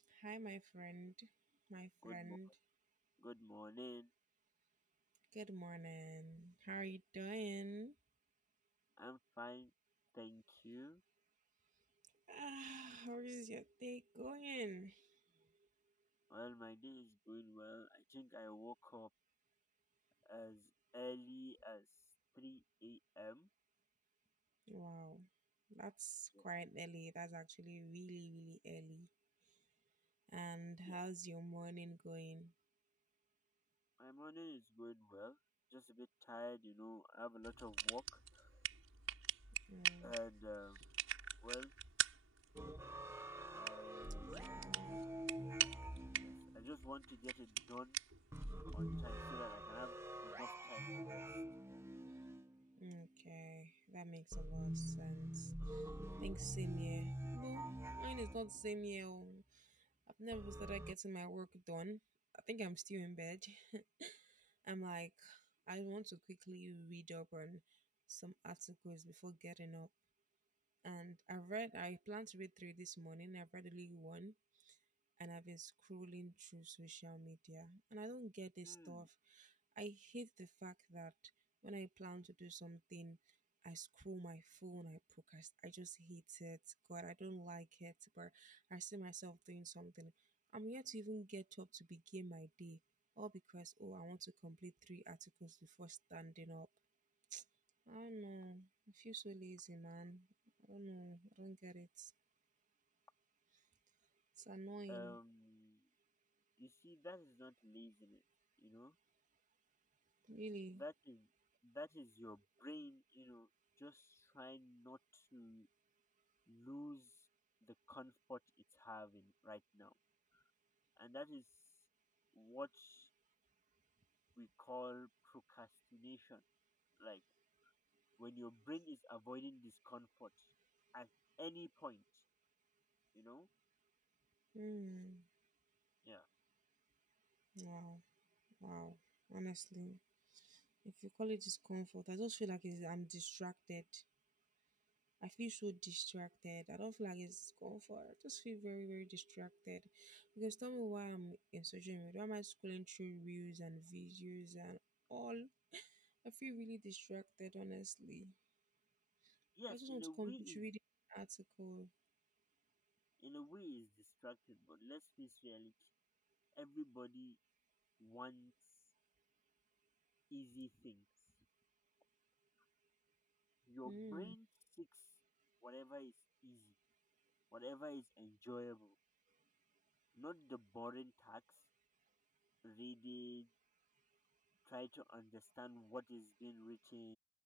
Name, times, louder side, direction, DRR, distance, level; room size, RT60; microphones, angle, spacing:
voice 1, 0.1-1.3 1.7-2.5 5.3-7.9 12.3-15.2 24.7-25.3 25.7-29.1 30.3-32.5 39.7-40.1 43.9-44.0 44.6-45.0 52.8-55.9 56.2-59.9 60.2-62.0 62.3-67.8 68.1-69.9 70.8-74.3 74.6-74.8 75.2-81.1 81.6-83.2 83.6-85.0 85.3-86.6 86.9-90.1 90.5-92.8 93.2-96.7 97.3-97.4 97.9-98.7 98.9-100.3 100.7-102.1 104.4-105.2 110.3-110.8 134.5-135.3 137.5-138.0 138.6-139.0 139.3-140.0 140.3-144.0 145.2-154.8 155.1-158.3 159.2-159.3 159.7-160.8 161.1-161.9 173.8-174.3, right 2 dB, 40° right, 2.4 m, -50 dB
voice 2, 2.0-2.4 3.2-4.1 9.0-9.7 10.1-11.0 16.3-19.1 20.2-21.9 22.3-23.5 26.3-26.5 30.8-31.0 34.0-35.4 35.7-38.6 40.0-40.8 41.4-41.8 43.5-44.5 46.2-48.0 48.7-49.9 50.2-51.2 56.4-56.5 78.6-79.1 104.9-105.8 106.6-108.2 108.6-109.0 110.7-111.3 111.6-113.5 113.8-115.7 116.5-117.3 117.6-118.4 118.7-119.9 120.3-120.4 121.0-121.4 122.3-123.1 124.4-126.4 127.0-127.2 128.2-130.5 130.9-131.1 131.4-132.2 133.1-133.5 136.0-136.3 159.5-160.6 163.2-163.9 164.2-165.7 166.6-167.4 168.0-168.5 170.3-171.0 173.7-174.5 174.8-175.1 175.6-176.1 176.4-176.7 177.5-178.9 180.1-181.4 182.6-183.5 184.6-187.2, left 1 dB, 15° left, 2.9 m, -53 dB
sound 1, 37.4-49.3, right 11 dB, 90° right, 6.9 m, -46 dB
sound 2, 42.6-47.2 48.3-53.1 54.3-59.0 60.3-60.9, right 1 dB, 15° right, 1.3 m, -47 dB
open air
head